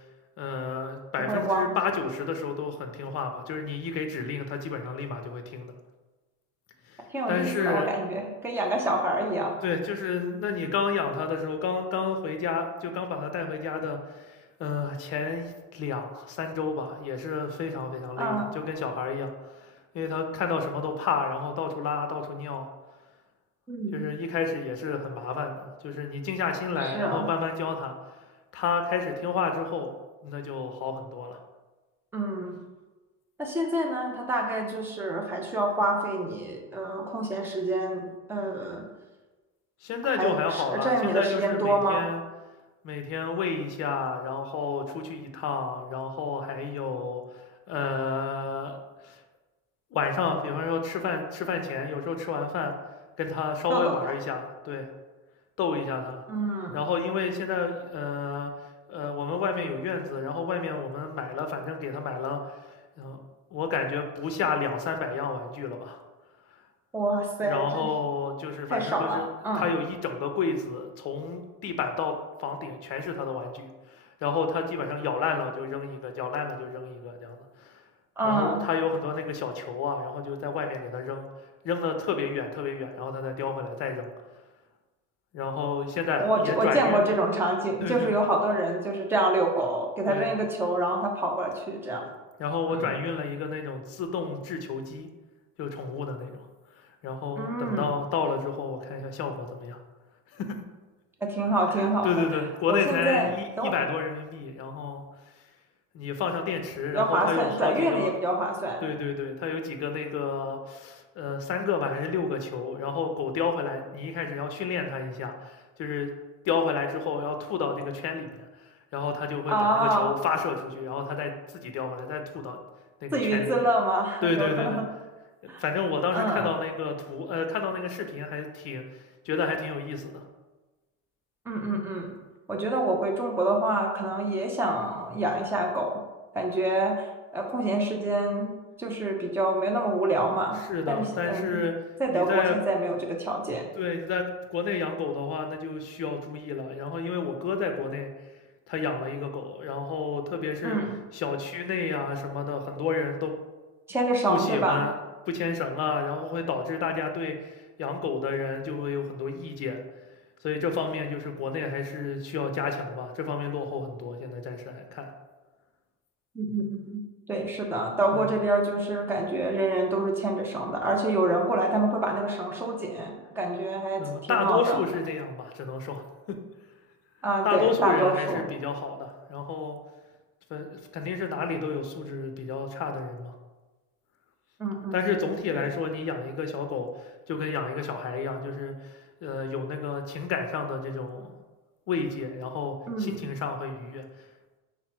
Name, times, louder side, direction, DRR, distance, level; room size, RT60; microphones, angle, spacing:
voice 1, 0.4-5.7 6.9-7.9 9.6-22.7 23.9-27.9 28.5-29.9 30.2-31.4 39.8-42.2 42.8-48.8 49.0-49.2 49.9-52.7 53.2-54.9 55.6-56.2 56.7-58.5 58.9-63.2 63.5-66.0 67.4-69.3 69.5-77.8 78.2-81.3 81.6-84.1 85.3-87.0 87.8-88.2 90.1-90.3 92.4-95.1 95.6-96.5 96.8-99.8 100.3-100.6 101.8-105.0 105.9-108.1 108.8-116.1 116.4-118.5 118.9-122.6 123.0-123.5 124.2-124.8 125.4-130.2 140.7-141.8 142.1-142.6 143.7-148.1 148.7-150.8 151.1-153.3 154.3-154.9 155.3-159.8 160.4-165.1 168.1-168.3 174.0-176.4 177.4-179.8 180.5-183.3 184.9-191.3 191.9-194.1, left 5 dB, 45° left, 6 dB, 0.6 m, -31 dB
voice 2, 1.3-1.6 7.1-9.6 18.2-18.5 23.7-24.1 26.8-27.3 32.1-32.6 33.4-38.9 40.1-42.1 53.7-54.0 56.3-56.8 66.9-67.9 68.7-69.7 78.2-78.6 86.2-92.1 92.7-92.9 97.4-97.9 101.2-102.2 102.7-103.3 103.6-103.7 106.9-108.9 119.5-120.1 123.1-124.8 125.5-125.6 126.1-126.5 131.5-132.1 132.5-136.0 136.3-137.1 137.3-138.5 138.8-140.6 140.9-141.6 142.0-143.7 150.6-150.9 153.9-154.8 166.3-167.0 167.3-174.8 177.2-178.4 184.6-185.2 185.5-185.6 192.9-193.3, right 1 dB, 5° right, 1 dB, 0.4 m, -27 dB
5.6 x 2.0 x 4.3 m, 1.2 s
cardioid pair, 150°, 35 cm